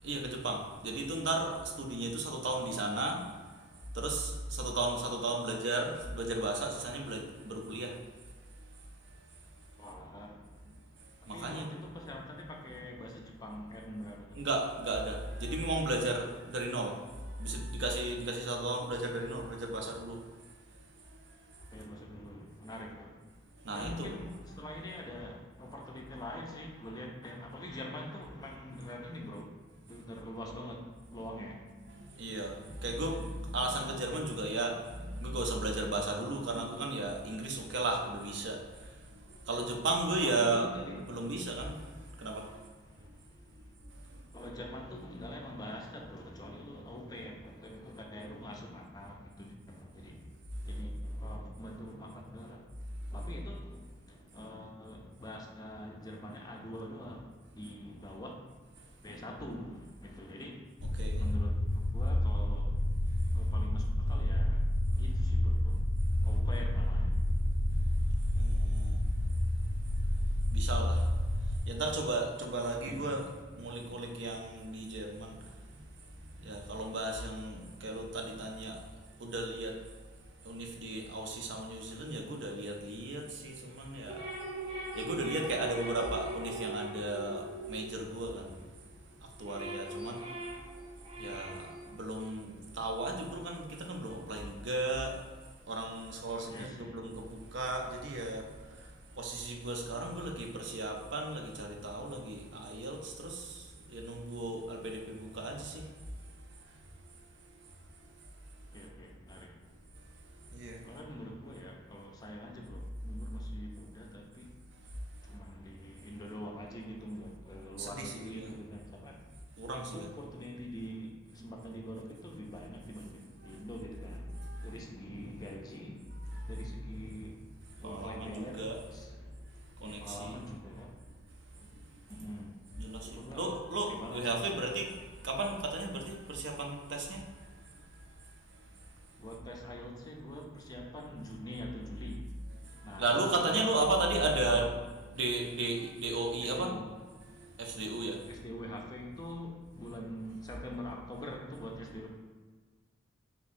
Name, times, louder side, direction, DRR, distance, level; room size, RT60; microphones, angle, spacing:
voice 1, 0.0-3.2 3.9-8.0 11.2-11.7 14.3-20.8 21.3-21.4 21.7-21.9 23.6-24.2 31.9-40.7 41.0-41.9 42.2-42.7 43.9-44.2 60.9-61.3 68.3-69.0 70.5-71.1 71.7-73.3 73.5-75.8 76.4-78.9 79.2-79.8 80.4-84.3 84.7-88.7 89.2-90.8 91.1-95.3 95.7-105.9 110.5-110.8 117.8-118.5 119.6-120.1 123.4-123.6 124.4-124.7 126.1-126.5 127.7-128.8 129.6-130.4 131.6-132.0 132.8-137.8 138.5-138.7 142.6-144.7 145.1-146.7 147.3-148.3, right 2 dB, 70° right, 2 dB, 0.6 m, -35 dB
voice 2, 9.8-10.6 11.3-14.4 18.7-19.0 21.7-23.2 23.7-29.5 29.9-30.9 31.1-31.6 40.2-42.1 43.0-43.1 44.3-50.3 50.6-52.7 53.1-57.3 57.6-58.5 59.0-60.6 61.2-62.8 63.3-64.6 65.0-65.8 66.2-67.1 72.9-73.2 96.5-97.1 108.7-109.5 110.8-114.5 115.2-119.2 119.7-126.0 126.3-127.4 127.8-128.6 128.9-129.3 129.8-130.9 132.1-132.6 133.0-133.5 133.9-134.4 139.2-142.3 142.8-144.1 144.4-144.7 146.5-146.8 148.3-152.1, left 1 dB, 20° left, 1 dB, 0.5 m, -45 dB
sound 1, 60.8-71.6, left 1 dB, 80° left, 0.5 m, -29 dB
sound 2, 84.1-88.8 89.2-91.9, right 2 dB, 30° right, 0.6 m, -41 dB
3.5 x 2.9 x 4.2 m, 1.5 s
head